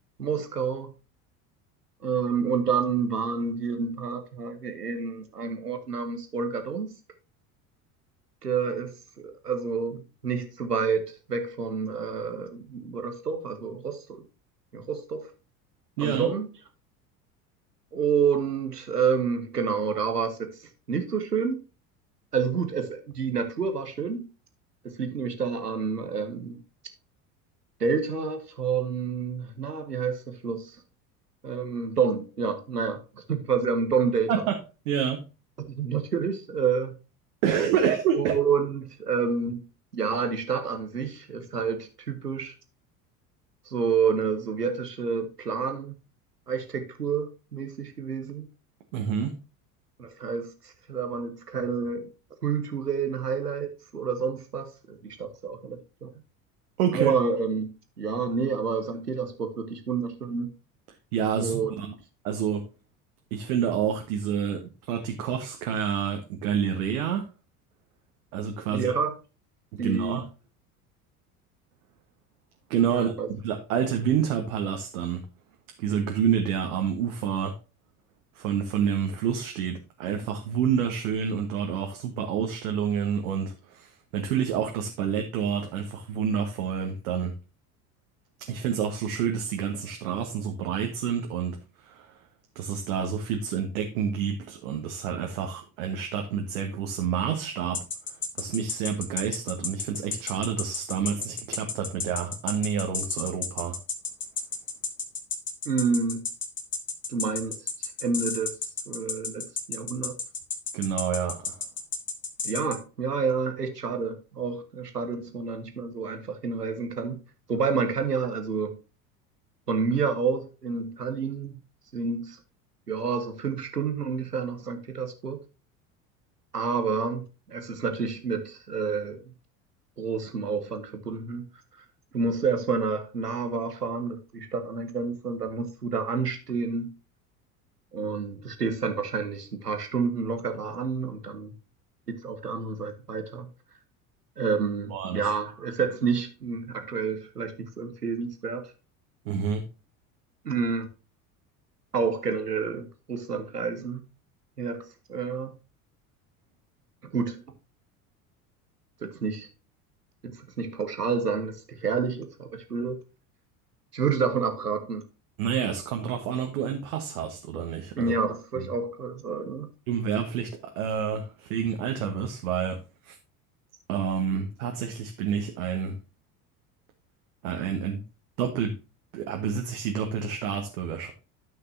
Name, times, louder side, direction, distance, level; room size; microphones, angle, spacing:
voice 1, 0.2-0.9 2.0-6.9 8.4-14.2 14.7-15.3 16.0-16.5 17.9-21.6 22.3-24.3 24.8-26.6 27.8-30.8 31.4-34.5 35.6-36.9 38.2-39.6 39.9-42.5 43.7-45.9 46.5-48.5 50.0-52.1 52.4-56.1 56.9-60.5 61.4-61.9 68.7-69.1 69.8-70.3 72.9-73.3 105.7-106.3 107.1-108.6 108.9-110.2 112.4-117.2 117.5-118.8 119.7-121.6 121.9-122.4 122.9-125.4 126.5-129.2 130.0-131.4 132.1-136.9 137.9-141.5 142.1-143.5 144.4-148.7 150.4-150.9 151.9-154.0 154.6-155.6 157.1-157.4 159.0-159.5 160.2-163.0 163.9-165.0 168.0-169.7, right 5 dB, 90° right, 1.2 m, -29 dB
voice 2, 16.0-16.3 34.3-34.6 34.8-35.2 37.4-38.3 48.9-49.4 56.8-57.1 61.1-61.9 62.2-62.6 63.3-67.3 68.3-68.9 69.8-70.3 72.7-75.2 75.8-77.5 78.3-87.3 88.5-92.2 92.5-97.8 98.4-103.8 110.7-111.6 144.9-145.3 149.2-149.6 165.4-168.1 168.6-168.7 169.9-172.8 173.1-173.2 173.9-176.0 177.4-178.0 178.4-178.8 179.1-181.1, right 8 dB, 65° right, 1.4 m, -28 dB
sound 1, 97.7-112.8, left 5 dB, 25° left, 1.5 m, -32 dB
12.5 x 5.8 x 2.6 m
figure-of-eight pair, 70°, 46 cm